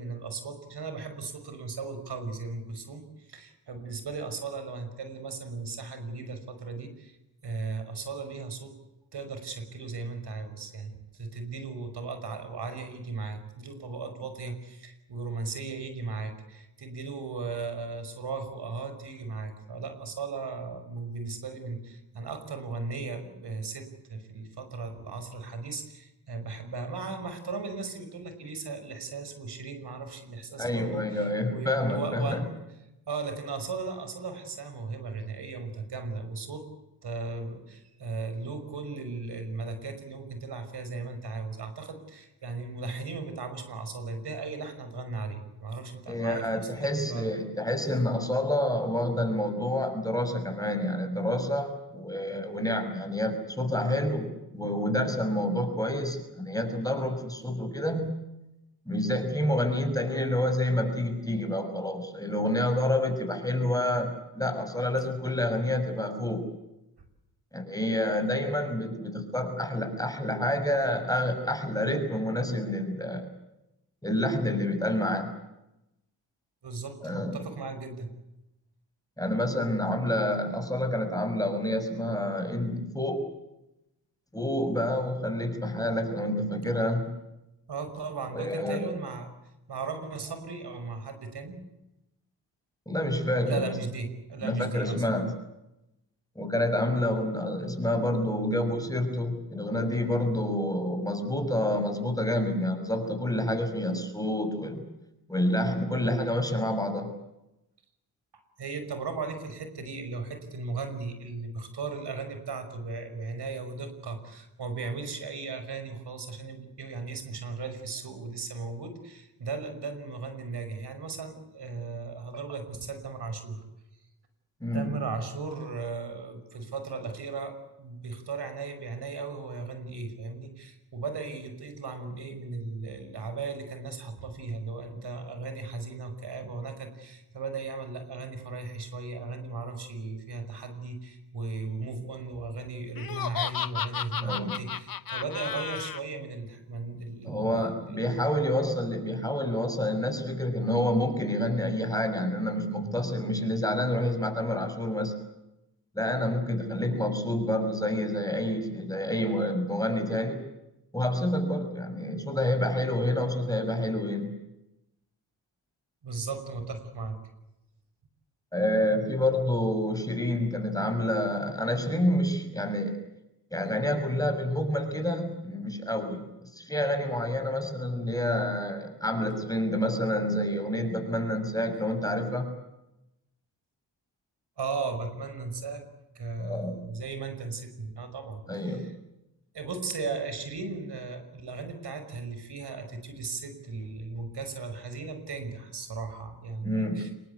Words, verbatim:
من الأصوات عشان أنا بحب الصوت الأنثوي القوي زي أم كلثوم. فبالنسبة لي أصالة لو هنتكلم مثلا من الساحة الجديدة الفترة دي، آه، أصالة ليها صوت تقدر تشكله زي ما أنت عاوز، يعني تديله طبقات ع- عالية يجي معاك، تديله طبقات واطية ورومانسية يجي معاك، تديله آه، صراخ وآهات يجي معاك. فلا أصالة من- بالنسبة لي من أنا أكتر مغنية آه، ست في الفترة العصر الحديث آه، بحبها، مع مع احترام الناس اللي بتقول لك إليسا الإحساس وشيرين معرفش الإحساس ايوه، قوي ايوه، و... ايوه، و... فاهمك و... فاهم. اه لكن أصالة لا، أصالة بحسها موهبة غنائية متكاملة وصوت آه، آه، له كل ال- الملكات اللي ممكن تلعب فيها زي ما أنت عاوز أعتقد. يعني الملحنين ما بيتعبوش مع أصالة، يديها أي لحن هتغني عليه. معرفش أنت معايا في هي نفس الحتة دي تحس ولا لأ. تحس إن أصالة واخدة الموضوع دراسة كمان، يعني دراسة و- ونعم، يعني هي صوتها حلو و- ودارسة الموضوع كويس، يعني هي تدرب في الصوت وكده. مش زي في مغنيين تانيين اللي هو زي ما بتيجي بتيجي بقى وخلاص، الأغنية ضربت تبقى حلوة. لا، أصالة لازم كل أغنية تبقى فوق. يعني هي دايما بت- بتختار أحلى أحلى حاجة، أغ- أحلى رتم مناسب لل- للحن اللي بيتقال معاه. بالظبط أنا آه، متفق معاك جدا. يعني مثلا عاملة أصالة كانت عاملة أغنية اسمها إن فوق. فوق بقى وخليك في حالك لو أنت فاكرها. اه طبعا ده كان تقريبا و- مع مع رامي صبري أو مع حد تاني. والله مش فاكر، لا لا بس مش دي، لا أنا مش فاكر دي، اه اسمها. صح. وكانت عاملة أغن- اسمها برضو جابوا سيرته، الأغنية دي برضو مظبوطة مظبوطة جامد، يعني ظابطة كل حاجة فيها، الصوت وال... واللحن، كل حاجة ماشية مع بعضها. هي انت برافو عليك في الحته دي، اللي هو حته المغني اللي بيختار الاغاني بتاعته ب- بعنايه ودقه، وما بيعملش اي اغاني وخلاص عشان يب- يعني اسمه شغال في السوق ولسه موجود. ده ده المغني الناجح. يعني مثلا آه، هضرب لك مثال تامر عاشور. تامر مم. عاشور آه، في الفترة الأخيرة بيختار عناية بعناية قوي هو يغني إيه، فاهمني. وبدأ يط- يطلع من إيه، من ال- العباية اللي كان الناس حاطاه فيها، اللي هو أنت أغاني حزينة وكآبة ونكد. فبدأ يعمل لأ أغاني فرايحي شوية، أغاني معرفش فيها تحدي و- وموف أون، وأغاني رتمها عالي وأغاني رتمها أيوة. واطي. فبدأ يغير شوية من ال من ال ال هو ال ال بيحاول يوصل بيحاول يوصل للناس فكرة إن هو ممكن يغني أي حاجة، يعني أنا مش مقتصر، مش اللي زعلان يروح يسمع تامر عاشور مثلا. لا، أنا ممكن تخليك مبسوط برضه، زي زي أي زي أي مغني تاني. وهبسطك برضه، يعني صوتها هيبقى حلو هنا وصوتها هيبقى حلو هنا. بالظبط متفق معاك. آه في برضه شيرين كانت عاملة. أنا شيرين مش يعني يعني أغانيها كلها بالمجمل كده مش قوي، بس في أغاني معينة مثلا اللي هي عاملة ترند، مثلا زي أغنية بتمنى أنساك لو أنت عارفها. آه بتمنى أنساك. آه، آه، زي ما أنت نسيتني، آه طبعا. أيوه. بص يا شيرين آه، الأغاني بتاعتها اللي فيها اتيتيود الست المنكسرة الحزينة بتنجح الصراحة يعني. مم.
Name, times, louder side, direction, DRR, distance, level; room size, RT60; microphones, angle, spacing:
voice 1, 0.0-7.2 7.4-8.7 9.1-32.5 33.1-36.6 37.0-47.3 76.6-78.1 87.7-89.3 89.7-91.6 93.4-95.0 108.3-123.6 124.7-148.2 152.8-153.1 166.0-167.2 184.6-185.8 186.1-188.9 189.5-197.1, right 4 dB, 70° right, 9 dB, 5.6 m, -37 dB
voice 2, 30.6-32.5 46.1-58.2 58.9-66.4 67.5-73.3 74.0-75.3 77.0-77.4 79.2-83.2 84.3-87.1 88.3-88.8 92.9-93.7 94.4-95.3 96.3-104.9 105.3-107.1 124.6-124.9 144.2-144.6 147.2-155.2 155.9-160.4 160.9-164.4 168.5-173.0 173.5-182.5 186.4-186.8 188.5-188.9 196.6-197.1, left 1 dB, 10° left, 7 dB, 6.4 m, -28 dB
Laughter, 143.0-146.0, left 8 dB, 55° left, 1.1 m, -33 dB
26.5 x 23.0 x 8.3 m, 0.90 s
cardioid pair, 75°, 41 cm